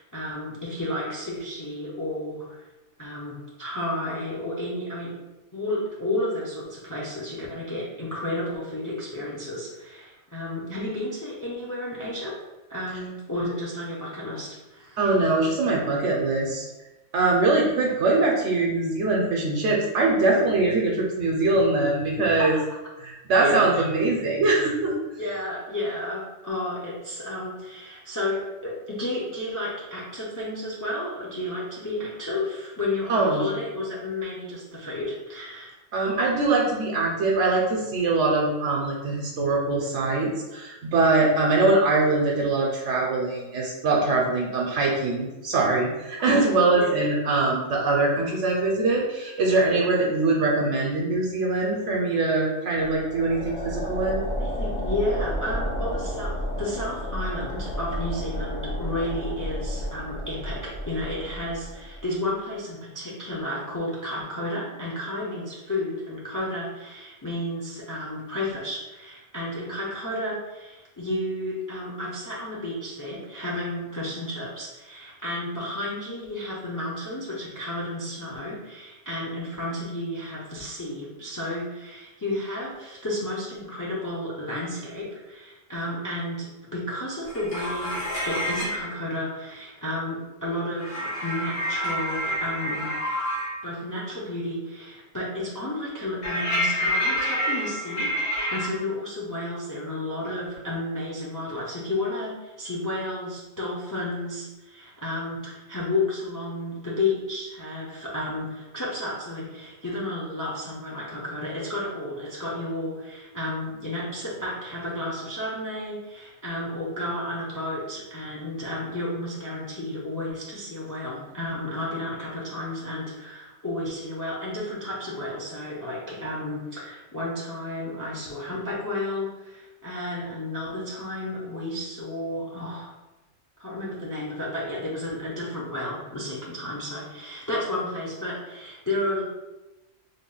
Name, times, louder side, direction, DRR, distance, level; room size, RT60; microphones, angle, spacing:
voice 1, 0.0-2.6 3.0-5.1 5.5-12.4 12.7-15.0 22.4-22.5 23.4-23.8 25.2-35.7 41.2-41.3 46.2-46.9 49.7-49.9 54.3-92.9 93.6-132.9 133.6-139.2, left 1 dB, 30° left, -5 dB, 0.3 m, -32 dB
voice 2, 15.0-16.7 17.1-22.6 23.0-24.9 33.1-33.4 35.9-54.2, right 3 dB, 70° right, -2 dB, 0.9 m, -23 dB
sound 1, 52.8-62.1, equal, 50° left, 0.8 m, -32 dB
sound 2, 87.2-88.8 90.8-93.6 96.2-98.7, equal, 65° left, 1.3 m, -28 dB
3.6 x 2.1 x 3.8 m, 1.1 s
omnidirectional pair, 1.3 m